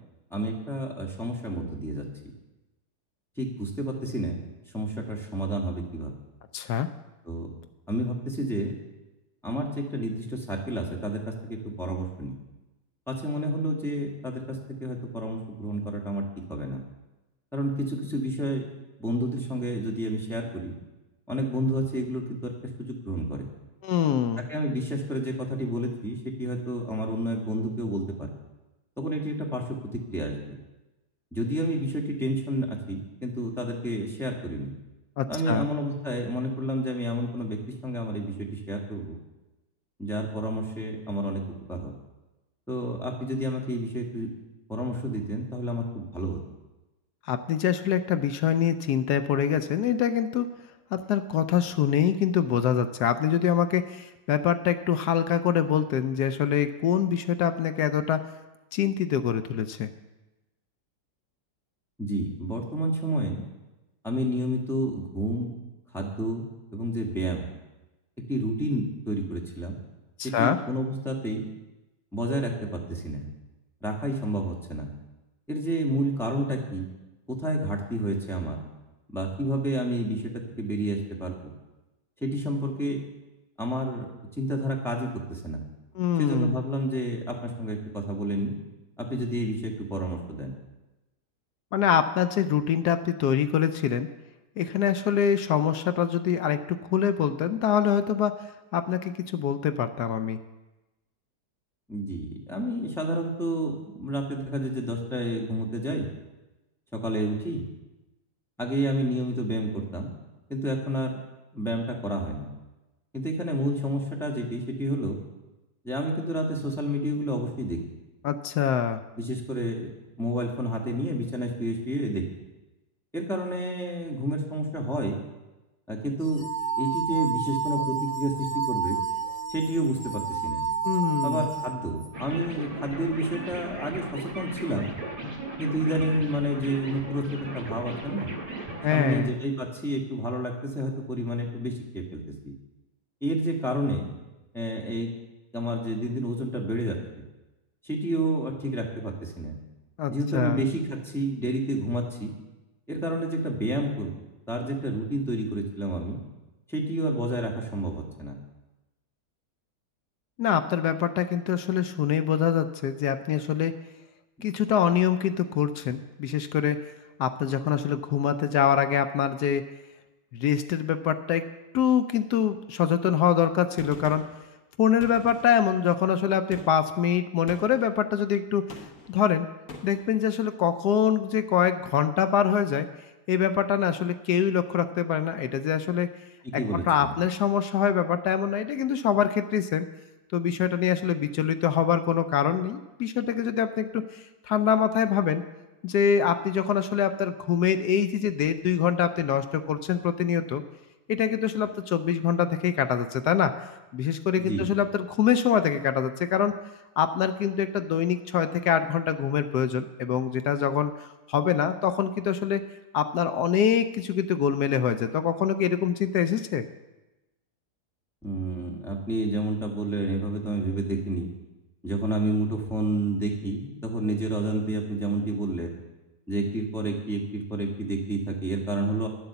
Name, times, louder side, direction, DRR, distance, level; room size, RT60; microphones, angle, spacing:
voice 1, 0.3-2.0 3.4-4.4 4.7-6.1 7.2-7.5 7.9-8.7 9.4-12.3 13.1-16.2 16.5-16.8 17.5-18.6 19.0-20.7 21.3-22.5 22.9-23.5 24.4-28.3 29.0-30.4 31.3-34.7 35.3-39.2 40.0-41.4 41.7-41.9 42.7-44.3 44.7-46.4 62.0-63.4 64.0-65.5 65.9-66.5 66.7-67.5 68.3-69.8 70.2-71.4 72.1-73.3 73.8-74.9 75.5-76.9 77.3-78.6 79.1-81.5 82.2-83.0 83.6-84.1 84.4-85.6 86.2-88.5 89.0-90.5 101.9-106.1 106.9-107.6 108.6-110.1 110.5-111.2 111.5-112.5 113.1-115.2 115.8-117.8 119.2-119.9 120.2-122.2 123.1-125.2 125.9-126.5 126.8-129.0 129.5-130.7 131.2-134.9 135.6-138.3 138.9-142.5 143.2-144.1 144.5-145.1 145.5-147.0 147.8-149.6 150.1-152.3 152.9-156.2 156.7-158.4 186.4-187.2 204.4-204.7 218.2-221.3 221.8-225.7 226.3-229.1, right 1 dB, ahead, -1 dB, 1.6 m, -30 dB
voice 2, 6.5-6.9 23.8-24.5 35.2-35.6 47.3-50.5 50.9-58.2 58.7-59.9 70.2-70.6 86.0-86.6 91.7-94.1 94.6-98.3 98.7-100.4 118.2-119.0 130.8-131.5 138.8-139.3 150.0-150.6 160.4-163.7 164.4-166.8 167.2-169.6 170.3-171.4 171.7-174.2 174.8-178.8 179.1-179.5 179.8-182.9 183.3-186.1 186.7-189.9 190.3-195.4 195.8-200.6 201.1-203.6 203.9-206.5 207.0-210.9 211.3-212.6 212.9-216.6, left 9 dB, 75° left, 11 dB, 1.1 m, -24 dB
sound 1, 126.2-132.1, right 6 dB, 25° left, 0.8 m, -30 dB
sound 2, 132.1-139.2, right 2 dB, 20° right, 1.9 m, -36 dB
Gunshot gunfire, 173.8-174.4 175.0-175.7 176.5-176.9 177.5-177.9 178.7-179.2 179.7-180.1, left 2 dB, 55° left, 1.6 m, -43 dB
11.0 x 7.7 x 6.8 m, 1.0 s
omnidirectional pair, 1.8 m